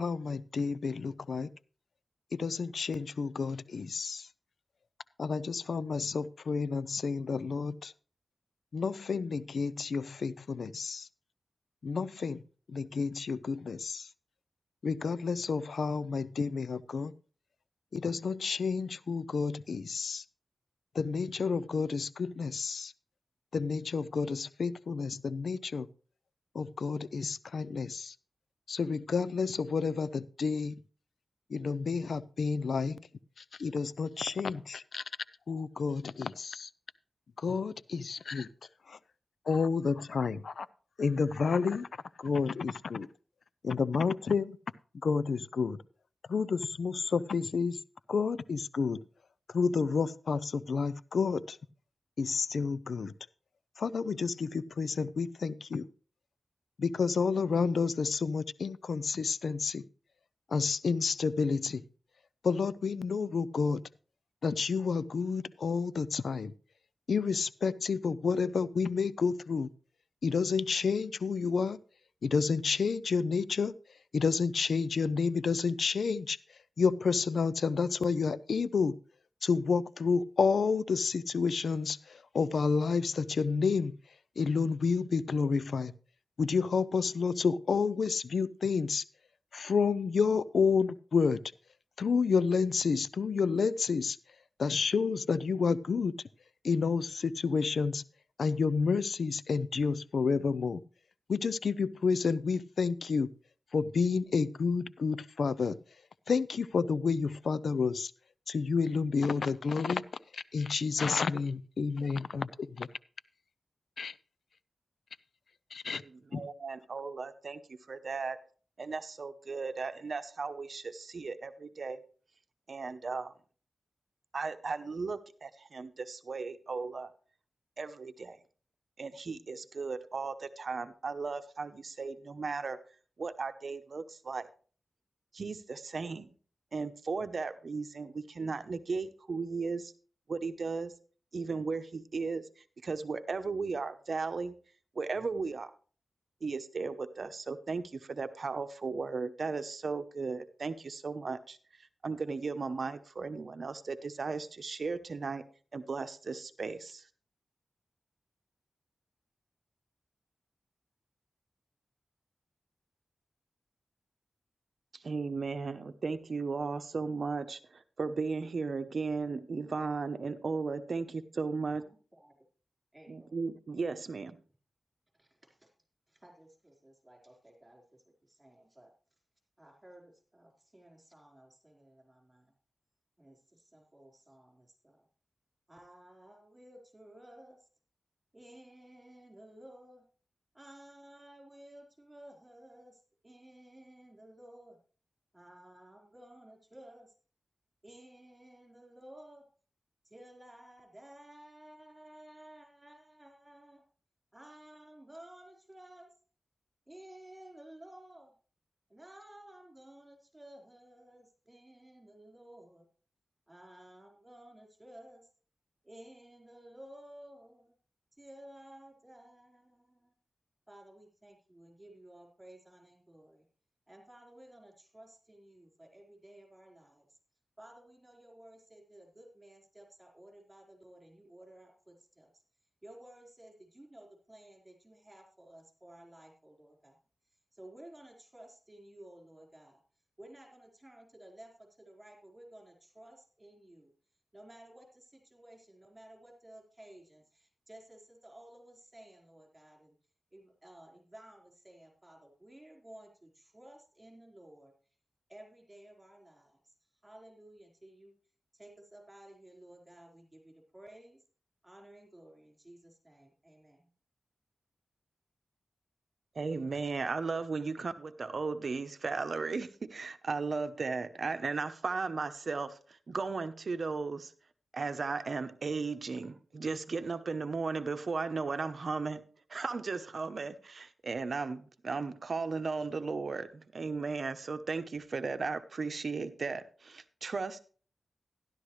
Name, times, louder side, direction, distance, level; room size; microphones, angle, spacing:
voice 1, 0.0-1.5 2.3-4.3 5.2-7.9 8.7-11.1 11.8-12.4 12.7-14.1 14.8-17.1 17.9-20.2 20.9-22.9 23.5-25.9 26.5-28.2 28.7-30.7 31.5-33.0 33.4-35.0 35.5-36.7 37.4-38.5 38.9-39.0 39.5-40.7 41.0-43.1 43.6-44.6 45.0-45.8 46.3-47.8 48.1-49.0 49.5-51.6 52.2-53.1 53.8-55.8 56.8-59.8 60.5-61.8 62.4-63.8 64.4-66.5 67.1-69.7 70.2-71.8 72.2-79.0 79.4-84.0 84.4-85.9 86.4-89.0 89.5-91.4 92.0-94.2 94.6-96.1 96.6-98.0 98.4-100.8 101.3-103.3 103.7-105.8 106.3-108.1 108.5-110.0 110.3-112.9 114.0-114.2 115.7-116.0 116.3-116.4, left 5 dB, 85° left, 0.4 m, -30 dB
voice 2, 115.9-117.6 117.9-118.4 118.8-122.0 122.7-123.3 124.3-127.1 127.8-128.4 129.0-132.8 133.2-134.5 135.3-136.3 136.7-139.9 140.3-140.9 141.3-142.4 142.8-144.5 144.9-145.7 146.4-151.6 152.0-155.4 155.7-157.0 165.0-171.8 173.1-174.4 266.3-272.8 273.1-274.3 274.7-279.2 279.5-287.6, right 4 dB, 65° right, 0.8 m, -36 dB
voice 3, 171.8-172.3 172.9-173.3 175.1-175.7 176.1-178.9 179.6-182.5 183.2-185.1 185.7-187.6 188.3-190.1 190.5-193.0 193.2-194.8 195.3-197.1 197.8-199.5 200.0-203.8 204.3-206.1 206.9-208.3 208.9-212.9 213.5-215.3 215.8-217.7 218.2-220.1 220.7-223.5 223.9-227.1 227.6-232.3 232.8-237.0 237.5-239.8 240.2-243.9 244.3-250.0 250.3-254.7 255.3-256.6 257.0-258.1 258.5-261.2 261.6-263.9, right 1 dB, 20° right, 4.4 m, -55 dB
13.0 x 11.5 x 3.2 m
wide cardioid pair, 70°, 0 cm